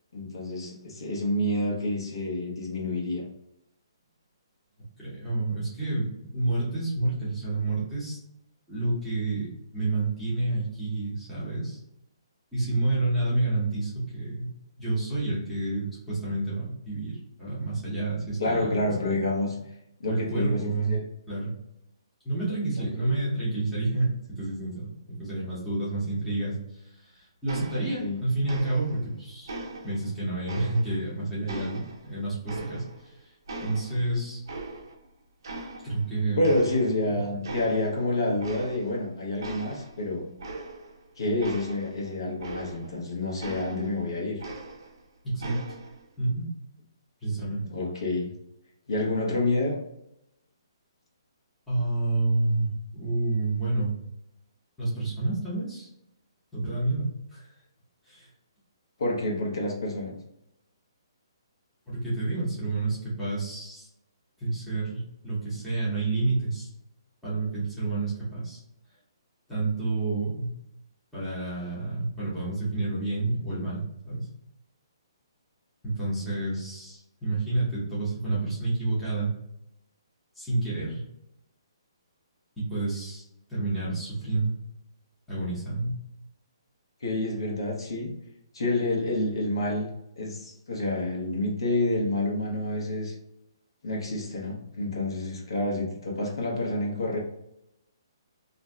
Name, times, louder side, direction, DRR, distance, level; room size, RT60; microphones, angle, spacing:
voice 1, 0.1-3.3 18.4-19.6 20.0-21.0 23.0-23.3 28.0-28.2 36.4-40.3 41.2-44.4 47.7-48.3 48.9-49.8 59.0-60.1 87.0-88.1 88.5-89.9 90.2-93.1 93.8-97.2, left 1 dB, 75° left, -1 dB, 0.9 m, -28 dB
voice 2, 5.0-8.2 8.7-11.8 12.5-14.5 14.8-18.7 19.0-19.2 20.0-21.0 21.3-21.5 22.2-24.9 25.2-29.6 29.8-33.3 33.6-34.4 35.8-36.5 37.1-37.2 45.2-45.8 46.2-46.4 47.2-47.6 51.7-53.9 54.8-55.9 56.5-57.1 57.3-57.5 58.1-58.3 61.9-63.9 64.4-66.7 67.2-68.6 69.5-70.5 71.1-74.3 75.8-79.3 80.3-81.0 82.6-83.2 83.5-84.5 85.3-86.0, right 2 dB, 5° left, -11 dB, 0.7 m, -29 dB
sound 1, 27.5-28.2 28.5-29.1 29.5-31.1 31.5-33.1 33.5-35.1 35.4-36.1 36.4-37.1 37.4-38.0 38.4-39.0 39.4-43.0 43.4-45.0 45.4-46.0, right 2 dB, 55° right, 0.5 m, -40 dB
2.5 x 2.2 x 3.3 m, 0.81 s
hypercardioid pair, 175°, 3 cm